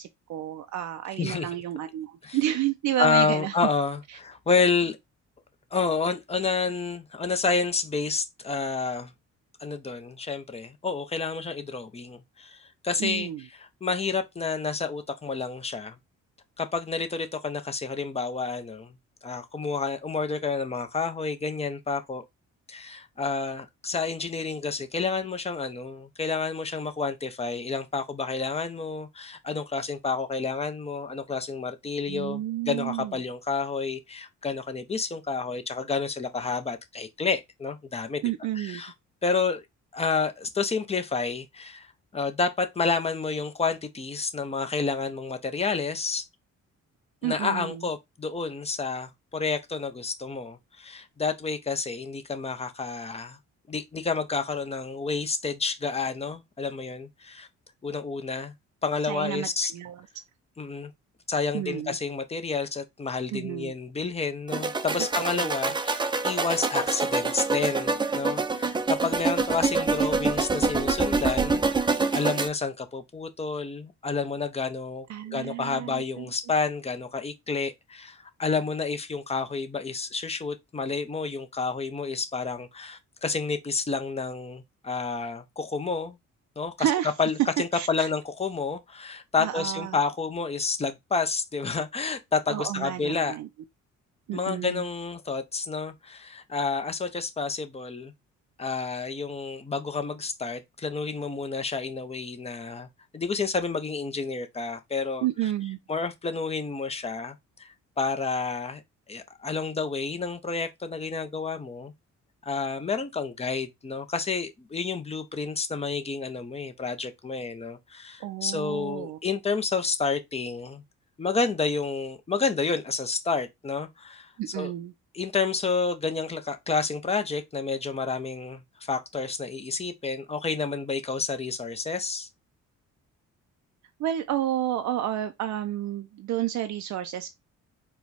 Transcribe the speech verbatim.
Isip ko, ah, ayun na lang yung ano, 'di ba may Um, gano'n? oo. Well, oo, on on an on a science-based, ah, ano dun, siyempre, oo, kailangan mo siyang i-drawing. Kasi Hmm. mahirap na nasa utak mo lang siya kapag nalito-lito ka na kasi halimbawa ano, ah, kumuha ka umorder ka na ng mga kahoy, ganyan, pako. Ah, sa engineering kasi kailangan mo siyang ano, kailangan mo siyang ma-quantify, ilang pako ba kailangan mo, anong klaseng pako kailangan mo, anong klaseng martilyo, gaano kakapal Hmm. yung kahoy, gaano kanipis yung kahoy, tsaka gaano sila kahaba at kaikli 'no, ang dami 'di ba? Mm. Pero, ah, to simplify, ah, dapat malaman mo yung quantities ng mga kailangan mong materyales na Mm. aangkop doon sa proyekto na gusto mo. That way kasi hindi ka makaka di di ka magkakaroon ng wastage gaano, alam mo yun, unang-una. Sayang Pangalawa na is materials. mm, sayang din Hmm. kasi yung materials at mahal din Mhm. 'yan bilhin 'no. Tapos pangalawa, iwas accidents din 'no. Kapag meron ka kasing drawings na sinusundan, alam mo na saan ka puputol, alam mo na gaano gaano Ah, kahaba yung okey. span, gaano kaikli, alam mo na if yung kahoy ba is sho-shoot, malay mo yung kahoy mo is parang kasing nipis lang ng, ah, kuko mo 'no, kasing kapal kasing kapal lang ng kuko mo, tapos yung Oo. pako mo is lagpas 'di ba, tatagos Oo sa nga kabila. naman. Mga Mm. gano'ng thoughts 'no. Ah, as much as possible, ah, yung bago ka mag-start, planuhin mo muna siya in a way na hindi ko sinasabing maging engineer ka, pero Mm. more of planuhin mo siya para, eh, along the way ng proyekto na ginagawa mo, ah, meron kang guide 'no. Kasi yun yung blueprints na magiging ano mo, eh, project mo, eh, 'no. So, Oh. in terms of starting, maganda yung maganda yun as a start 'no. So, Mm. in terms of ganyang klaka klaseng project na medyo maraming factors na iisipin, okey naman ba ikaw sa resources? Well, oo, oo, um, do'n sa resources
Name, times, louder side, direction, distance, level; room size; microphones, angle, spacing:
voice 1, 0.0-3.5 13.0-13.4 32.1-33.2 38.2-38.8 47.2-47.9 59.1-60.0 61.5-62.0 63.3-63.7 65.2-65.5 75.1-76.2 86.8-87.1 87.7-88.1 89.4-90.0 92.5-93.5 94.3-94.9 105.2-105.8 118.2-119.2 124.4-124.9 134.0-137.3, right 12 dB, 70° right, 0.5 m, -30 dB
voice 2, 1.2-1.5 2.2-2.4 3.0-5.0 5.7-9.1 9.6-13.3 13.6-16.0 16.6-19.0 19.2-22.2 22.7-38.2 38.5-38.9 39.2-39.6 39.9-46.2 47.2-53.4 53.7-57.5 57.8-58.5 58.8-59.7 60.6-60.9 61.3-86.2 86.6-86.9 87.2-93.4 94.3-98.1 98.6-102.9 103.1-105.5 105.9-107.7 108.0-108.8 109.1-111.9 112.4-120.8 121.2-124.3 124.5-124.7 125.1-132.3, left 4 dB, 20° left, 0.7 m, -30 dB
sound 1, 64.5-72.5, right 4 dB, 15° right, 0.5 m, -26 dB
4.4 x 2.3 x 4.0 m
cardioid pair, 90°, 30 cm